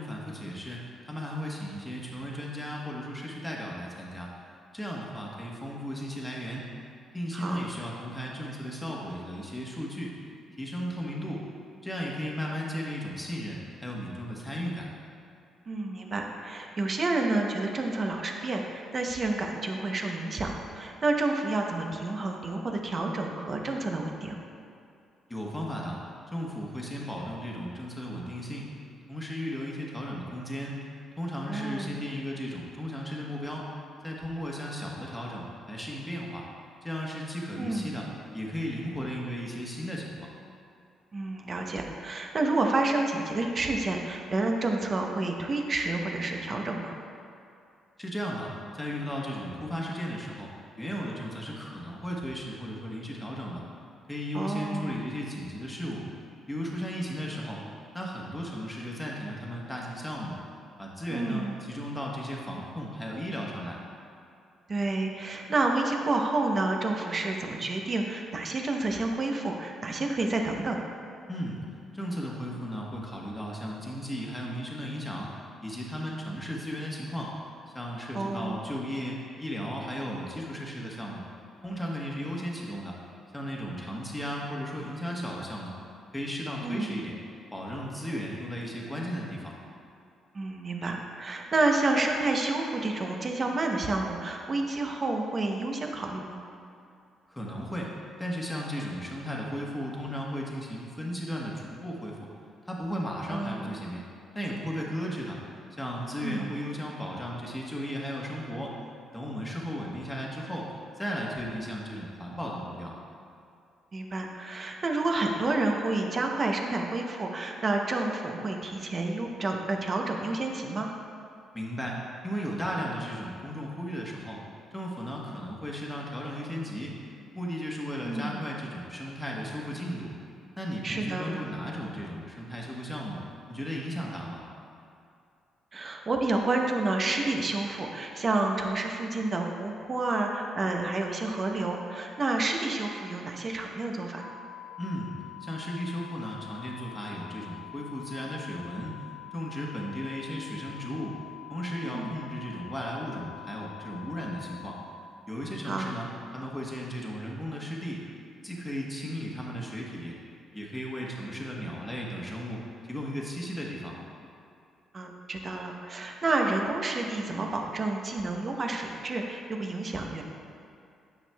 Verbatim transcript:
反复解释，他们还会请一些权威专家或者说社区代表来参加。这样的话可以丰富信息来源，定期呢也需好，要公开政策的效果的一些数据，提升透明度，这样也可以慢慢建立一种信任，还有民众的参与感。嗯，明白。有些人呢觉得政策老是变，那信任感就会受影响。那政府要怎么平衡灵活的调整和政策的稳定？有方法的，政府会先保证这种政策的稳定性，同时预留一些调整的空间。通常是哦，先定一个这种中长期的目标，再通过向小的调整来适应变化，这样是既可预期嗯的，也可以灵活的应对一些新的情况。嗯，了解。那如果发生紧急的事件，原来的政策会推迟或者是调整吗？是这样的，在遇到这种突发事件的时候，原有的政策是可能会推迟或者说临时调整的，可以优先处理哦，这些紧急的事务。比如出现疫情的时候，那很多城市就暂停了他们大型项目，把资源呢嗯。集中到这些防控还有医疗上来。对，那危机过后呢，政府是怎么决定哪些政策先恢复，哪些可以再等等？嗯，政策的恢复呢，会考虑到像经济还有民生的影响，以及他们城市资源的情况，像涉及到哦，就业、医疗还有基础设施的项目，通常肯定是优先启动的。像那种长期啊，或者说影响小的项目，可以适当推迟一嗯点，保证资源用在一些关键的地方。嗯，明白。那像生态修复这种见效慢的项目，危机后会优先考虑吗？可能会，但是像这种生态的恢复，通常会进行分阶段的逐步恢复，它不会马上排入最哦，前面，但也不会被搁置的。像资源会优先保障这些就业还有生活，等我们社会稳定下来之后，再来推进像这种环保的目标。明白。那如果很多人呼吁加快生态恢复，那政府会提前优整呃调整优先级吗？明白，因为有大量的这种公众呼吁的时候，政府呢可能会适当调整优先级，目的就是为了加快嗯，这种生态的修复进度。那你平是的。时关注哪种这种生态修复项目？你觉得影响大吗？我比较关注呢湿地的修复，像城市附近的湖泊啊，嗯，还有一些河流。那湿地修复有哪些常见的做法？嗯，像湿地修复呢，常见做法有这种恢复自然的水文，种植本地的一些水生植物，同时也要控制这种外来物种还有这种污染的情况。有一些城市好，呢，他们会建这种人工的湿地，既可以清理它们的水体，也可以为城市的鸟类等生物提供一个栖息的地方。嗯，知道了。那人工湿地怎么保证既能优化水质，又不影响原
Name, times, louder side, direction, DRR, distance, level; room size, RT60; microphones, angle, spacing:
voice 1, 0.0-4.3 4.7-6.7 7.1-10.1 10.6-11.4 11.8-14.9 25.3-26.0 26.3-28.7 29.1-30.8 31.2-33.7 34.0-36.5 36.8-38.1 38.3-40.1 48.0-50.5 50.8-53.6 54.1-56.1 56.5-57.6 57.9-60.4 60.8-63.8 71.3-71.6 71.9-77.4 77.7-81.2 81.6-83.0 83.3-85.7 86.1-87.1 87.5-89.5 97.3-97.9 98.2-102.2 102.7-104.0 104.3-105.4 105.7-108.7 109.1-113.0 121.5-124.4 124.7-127.0 127.3-130.1 130.6-133.2 133.5-134.4 144.8-145.1 145.4-149.1 149.3-151.2 151.5-154.8 155.3-158.0 158.4-160.1 160.5-164.0, equal, 10° left, -3 dB, 1.2 m, -35 dB
voice 2, 7.3-7.7 15.6-24.4 31.5-32.0 37.6-37.9 41.1-46.9 54.3-55.0 61.1-61.5 64.7-70.8 78.1-78.6 86.6-87.0 90.3-96.4 103.3-103.8 106.1-106.5 113.9-120.9 128.0-128.4 130.8-131.4 135.7-144.3 151.8-152.1 155.6-155.9 164.9-170.2, right 2 dB, 40° right, 2 dB, 0.7 m, -29 dB
sound 1, 144.2-154.8, left 18 dB, 85° left, 1.2 m, -45 dB
8.8 x 6.2 x 2.3 m, 2.5 s
cardioid pair, 90°, 0 cm